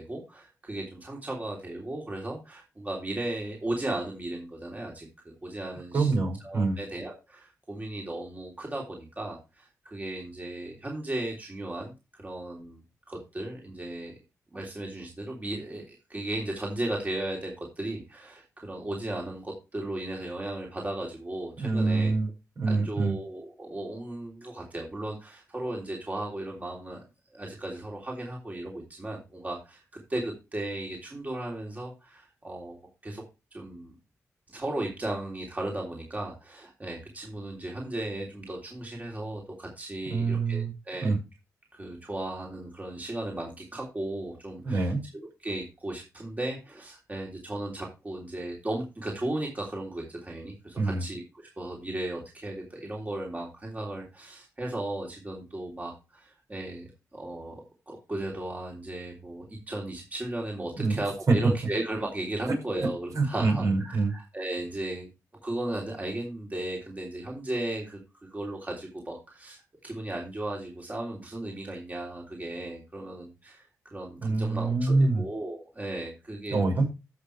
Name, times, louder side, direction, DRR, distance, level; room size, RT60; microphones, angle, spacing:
voice 1, 0.0-5.1 5.4-6.1 6.4-11.9 12.2-12.8 13.1-14.1 14.5-22.1 22.6-27.0 27.3-29.8 30.1-33.2 33.5-33.9 34.5-41.1 41.8-44.9 45.4-65.1 65.4-73.6 73.9-76.6, right 1 dB, 25° right, -2 dB, 3.4 m, -36 dB
voice 2, 5.9-6.8 21.6-22.3 22.6-23.2 40.1-40.7 41.0-41.2 44.6-45.0 50.8-51.1 60.8-61.0 61.3-61.4 63.1-64.1 74.2-75.2 76.5-76.8, right 3 dB, 55° right, 2 dB, 6.0 m, -25 dB
13.0 x 6.4 x 3.3 m, 0.27 s
cardioid pair, 75°, 6 cm